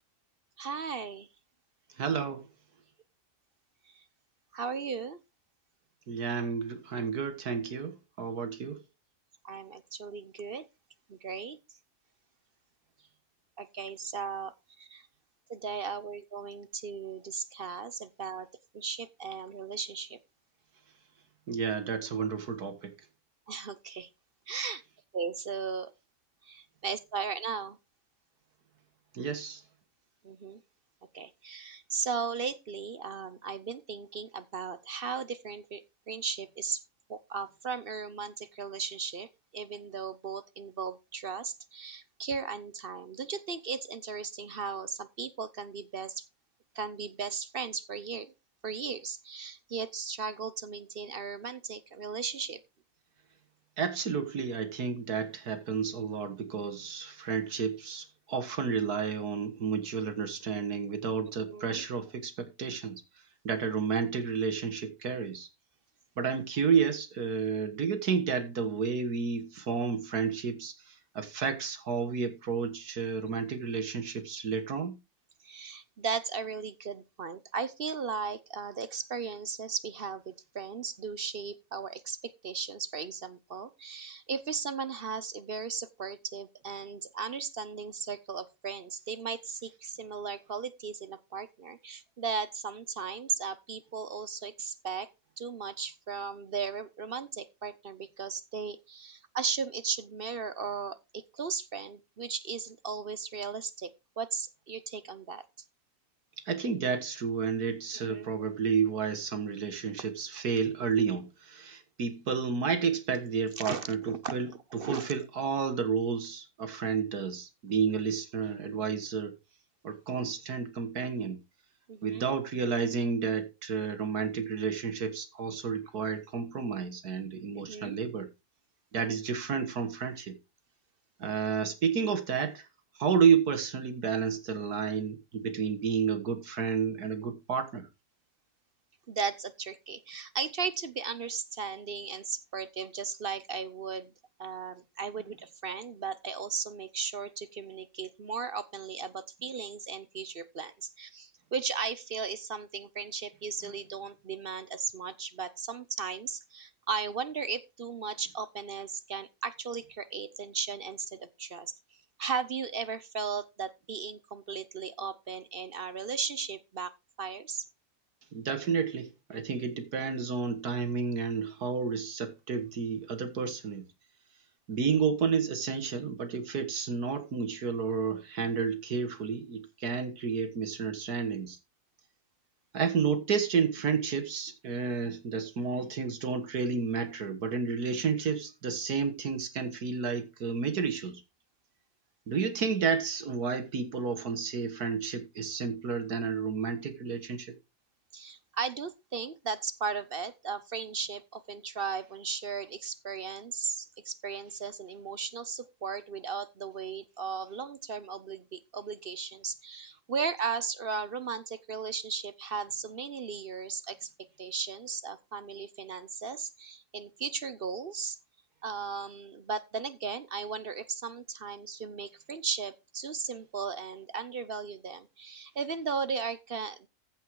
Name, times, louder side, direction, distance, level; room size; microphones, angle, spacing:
voice 1, 0.6-1.3 3.9-4.0 4.5-5.2 9.4-10.7 11.1-11.6 13.6-15.1 15.5-18.5 18.7-20.2 23.5-24.1 24.5-24.8 25.1-25.9 26.4-27.8 30.2-30.6 31.1-36.8 37.1-46.3 46.7-48.3 48.6-52.6 61.5-61.8 75.4-95.1 95.4-105.4 107.9-108.3 113.6-115.1 121.9-122.3 127.5-128.0 139.1-144.1 144.4-161.8 162.2-166.9 167.2-167.7 169.3-169.7 198.1-214.1 214.4-218.2 218.6-226.9, right 5 dB, 50° right, 0.8 m, -36 dB
voice 2, 2.0-2.5 6.1-8.8 21.5-22.9 29.1-29.6 53.8-63.0 63.4-65.5 66.2-70.7 71.2-74.9 106.4-119.4 119.8-121.4 122.0-128.3 128.9-130.4 131.2-132.7 133.0-137.9 168.3-173.8 174.7-181.6 182.7-191.2 192.3-197.6, right 6 dB, 90° right, 2.2 m, -31 dB
15.0 x 5.6 x 4.7 m
omnidirectional pair, 1.6 m